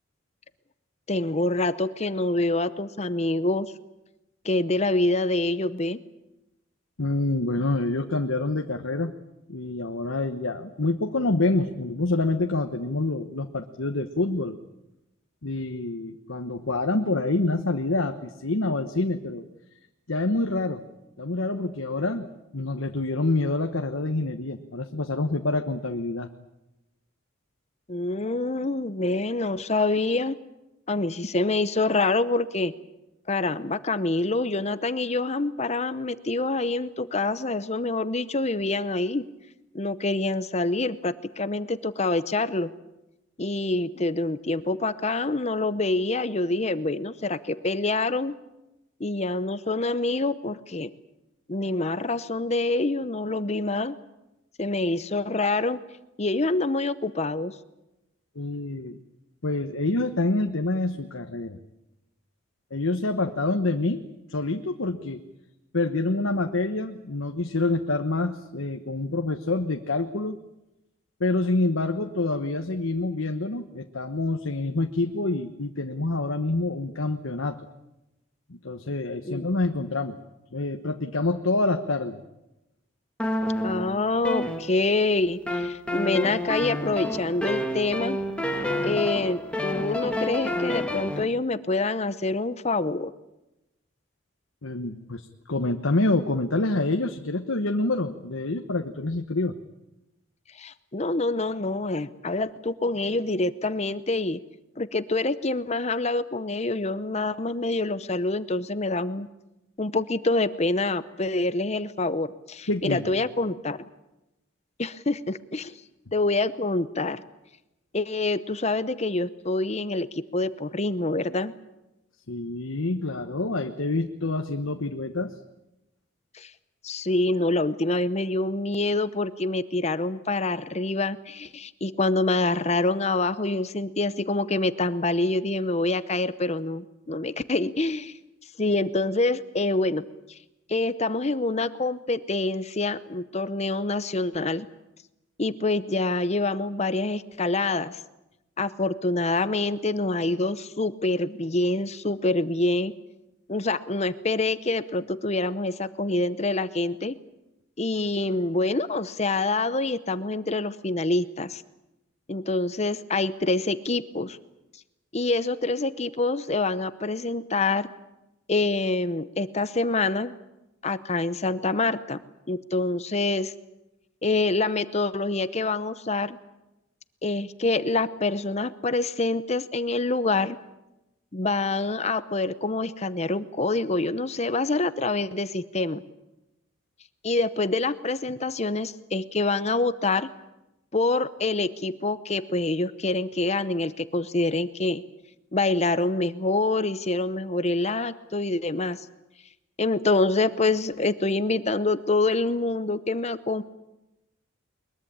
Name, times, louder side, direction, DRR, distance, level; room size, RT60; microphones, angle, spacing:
voice 1, 1.1-3.7 4.4-6.0 27.9-30.4 30.9-32.7 33.3-39.2 39.7-42.7 43.4-48.3 49.0-50.9 51.5-53.9 54.6-55.8 56.2-57.6 79.2-79.5 83.6-88.2 88.8-93.1 100.6-104.4 104.8-109.3 109.8-113.8 114.8-115.7 116.1-117.2 117.9-121.5 126.3-126.5 126.8-138.1 138.6-140.4 140.7-144.7 145.4-148.0 148.6-152.9 153.5-157.2 157.8-161.6 162.3-164.4 165.1-167.9 168.5-170.3 170.8-172.2 172.5-173.5 174.2-176.4 177.2-180.6 181.3-186.0 187.2-190.3 190.9-195.0 195.5-199.0 199.8-203.6, left 2 dB, 30° left, 14 dB, 0.8 m, -26 dB
voice 2, 7.0-9.1 9.5-14.6 15.4-19.5 20.1-20.8 21.2-22.3 22.5-26.3 58.3-59.0 59.4-61.6 62.7-64.0 64.3-65.2 65.7-70.4 71.2-77.6 78.5-80.2 80.5-82.2 94.6-99.6 112.7-113.1 122.3-125.3, left 2 dB, 80° left, 6 dB, 1.2 m, -27 dB
sound 1, 83.2-85.0 85.5-91.3, left 1 dB, 5° left, 1.8 m, -29 dB
22.0 x 22.0 x 8.7 m, 0.94 s
head